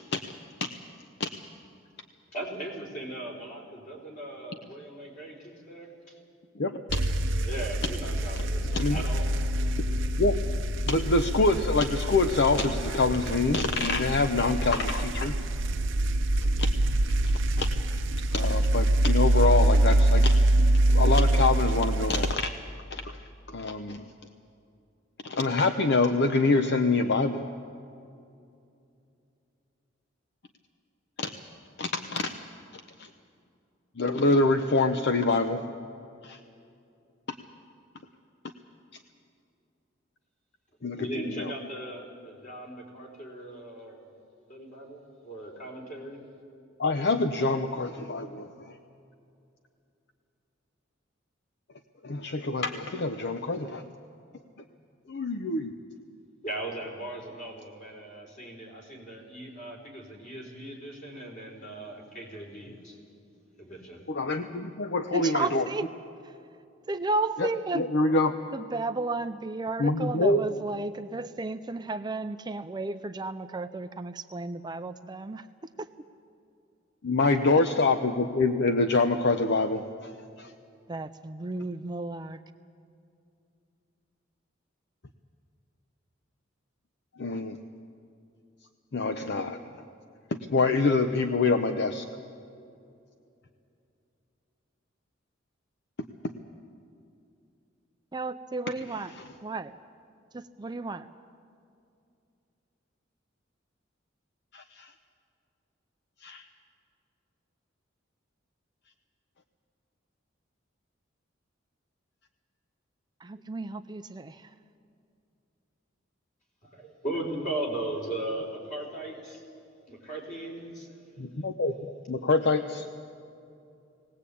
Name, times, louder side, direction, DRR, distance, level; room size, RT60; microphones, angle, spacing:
voice 1, 2.3-6.1 7.4-9.3 41.0-44.0 44.5-46.2 56.4-62.9 63.6-64.0 116.6-119.4 119.9-120.9, right 1 dB, 40° left, -1 dB, 4.5 m, -38 dB
voice 2, 6.6-7.0 8.6-9.0 10.2-10.4 10.9-15.3 16.6-16.7 17.2-17.3 17.6-17.7 18.3-20.3 20.9-22.5 22.9-23.2 23.5-24.1 25.2-27.5 31.2-31.3 31.8-32.3 33.0-33.1 34.0-35.6 36.2-36.4 40.8-41.5 46.8-48.7 52.0-53.8 55.1-55.7 64.1-65.6 67.4-67.5 67.8-68.3 69.8-70.4 77.0-79.8 80.4-80.5 87.2-87.6 88.9-89.6 90.3-92.0 96.2-96.3 104.5-104.9 106.2-106.4 121.2-122.9, left 3 dB, 60° left, 7 dB, 0.8 m, -25 dB
sound 1, 6.9-22.3, right 1 dB, 75° right, 0.8 m, -25 dB
voice 3, 65.1-65.9 66.2-66.3 66.9-67.9 68.5-75.5 75.8-75.9 80.9-82.4 98.1-99.1 99.4-99.8 100.3-101.1 113.2-114.5, right 3 dB, 20° right, 9 dB, 0.5 m, -33 dB
20.0 x 18.5 x 8.5 m, 2.6 s
head